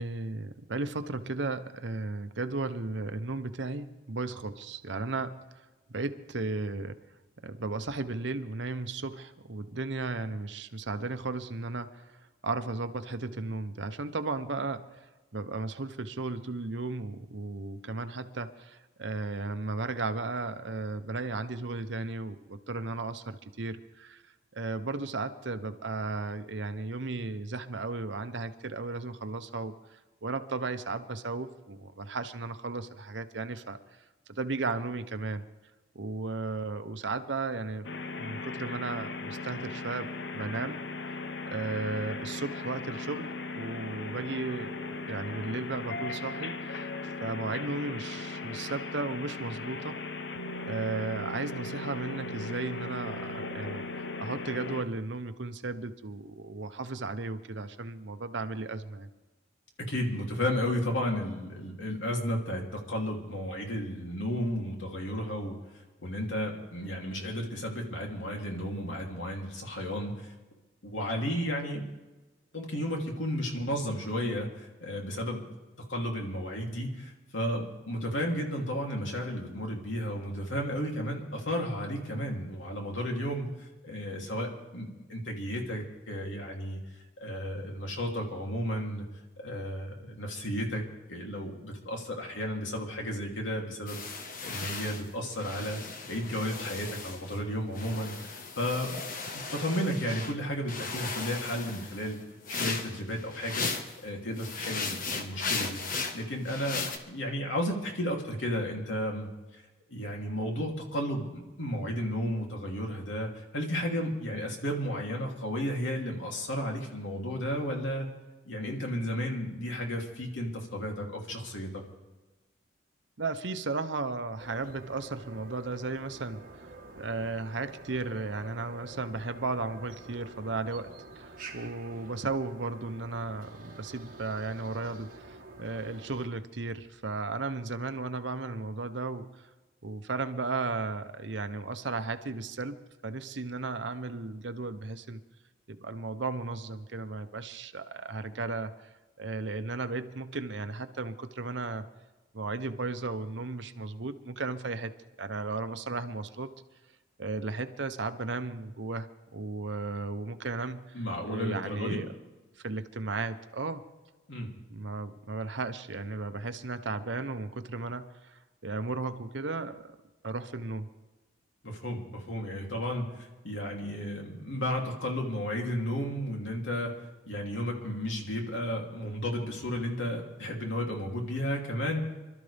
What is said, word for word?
آآ بقى لي فترة كده آآ جدول النوم بتاعي بايظ خالص، يعني أنا بقيت بابقى صاحي بالليل ونايم الصبح، والدنيا يعني مش مساعداني خالص إن أنا أعرف أضبّط حتّة النوم دي، عشان طبعًا بقى بابقى مسحول في الشغل طول اليوم، و وكمان حتّى آآ لمّا بارجع بقى آآ بالاقي عندي شغل تاني، وباضطر إن أنا أسهر كتير. آآ برضه ساعات بابقى يعني يومي زحمة أوي، وعندي حاجات كتير أوي لازم أخلّصها، و وأنا بطبعي ساعات باسوّف وما بالحقش إن أنا أخلّص الحاجات يعني، ف فده بييجي على نومي كمان. و وساعات بقى يعني من كتر ما أنا مستهتر شوية بانام آآ الصبح وقت الشغل، وباجي يعني بالليل بقى باكون صاحي، فمواعيد نومي مش مش ثابتة ومش مضبوطة. آآ عايز نصيحة منّك إزاي إن أنا يعني أحُط جدول للنوم يكون ثابت و وأحافظ عليه وكده، عشان الموضوع ده عامل لي أزمة يعني. أكيد متفهم أوي طبعًا ال ال الأزمة بتاعة تقلُّب مواعيد النوم وتغيُّرها، و وإن أنت يعني مش قادر تثبِّت ميعاد معيّن للنوم وميعاد معيّن للصحيان، وعليه يعني ممكن يومك يكون مش منظَّم شوية آآ بسبب تقلُّب المواعيد دي، فمتفهم جدًا طبعًا المشاعر اللي بتمُر بيها، ومتفهم أوي كمان أثرها عليك كمان وعلى مدار اليوم، آآ سواء م إنتاجيتك آه، يعني آآ نشاطك عمومًا، آآ نفسيتك لو بتتأثّر أحيانًا بسبب حاجة زي كده، بسبب إن هي بتأثّر على بقية جوانب حياتك على مدار اليوم عمومًا، ف باطمنك يعني كل حاجة بالتأكيد هيكون ليها حل من خلال شوية تدريبات أو حاجة آآ تقدر تحل المشكلة دي. لكن أنا يعني عاوزك تحكي لي أكتر كده، أنت آمم يعني موضوع تقلُّب مواعيد النوم وتغيُّرها ده، هل في حاجة م يعني أسباب معيّنة قوية هي اللي مأثّرة عليك في الموضوع ده، والّا يعني أنت من زمان دي حاجة فيك أنت في طبيعتك أو في شخصيتك؟ لأ، في الصراحة حاجات بتأثّر في الموضوع ده، زي مثلًا آآ حاجات كتير، يعني أنا مثلًا باحب أقعد على الموبايل كتير فاضيّع عليه وقت، وباسوّف برضه إن أنا باسيب يعني ورايا ال آآ الشغل كتير، فأنا من زمان وأنا باعمل الموضوع ده، و وفعلًا بقى يعني مأثّر على حياتي بالسلب، فنِفْسي إن أنا أعمل جدول بحيث إن يبقى الموضوع منظَّم كده، ما يبقاش هرجلة. آآ لإن أنا بقيت ممكن يعني حتى من كتر ما أنا مواعيدي بايظة والنوم مش مضبوط، ممكن أنام في أي حتّة، يعني لو أنا مثلًا رايح مواصلات آآ لحتّة، ساعات بانام جواها، و وممكن أنام آآ معقولة للدرجة دي؟ يعني في الاجتماعات آه، إمم. ما ما بالحقش يعني ب باحس إن أنا تعبان، ومن كتر ما أنا يعني مُرهق وكده باروح في النوم. مفهوم، مفهوم. يعني طبعًا يعني مع تقلُّب مواعيد النوم وإن أنت يعني يومك مش بيبقى منضبط بالصورة اللي أنت تحب إن هو يبقى موجود بيها، كمان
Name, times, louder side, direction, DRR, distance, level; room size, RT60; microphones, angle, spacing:
voice 1, 0.0-5.5 5.9-7.0 7.4-12.1 12.4-15.1 15.3-24.2 24.5-33.8 34.3-35.5 35.9-37.9 38.2-40.1 40.3-40.8 41.4-43.3 43.5-50.0 50.6-53.8 54.2-59.1 123.2-126.4 127.0-139.5 139.8-145.2 145.7-148.9 149.2-151.9 152.3-154.9 155.2-156.5 157.2-161.0 161.3-162.1 162.6-163.8 164.7-170.0 170.2-170.9, right 3 dB, 70° right, 10 dB, 0.9 m, -35 dB
sound 1, 37.8-54.8, left 3 dB, 65° left, 0.8 m, -38 dB
voice 2, 59.8-65.6 66.0-70.3 70.8-71.9 72.5-75.4 75.9-83.5 83.8-86.8 87.2-89.0 89.4-90.8 91.1-94.0 94.4-95.8 96.1-98.9 99.5-102.2 102.5-103.6 104.0-105.8 106.1-109.6 109.9-118.1 118.4-121.8 160.9-162.0 164.3-164.5 171.6-176.9 177.3-182.0, equal, 90° left, 0 dB, 3.0 m, -33 dB
sound 2, 93.9-97.4 97.7-100.3 100.7-104.0 104.3-107.0, left 4 dB, 45° left, 1.3 m, -37 dB
Sunday Morning, 124.4-136.3, right 2 dB, 50° right, 1.7 m, -48 dB
26.0 x 13.0 x 3.5 m, 1.2 s
head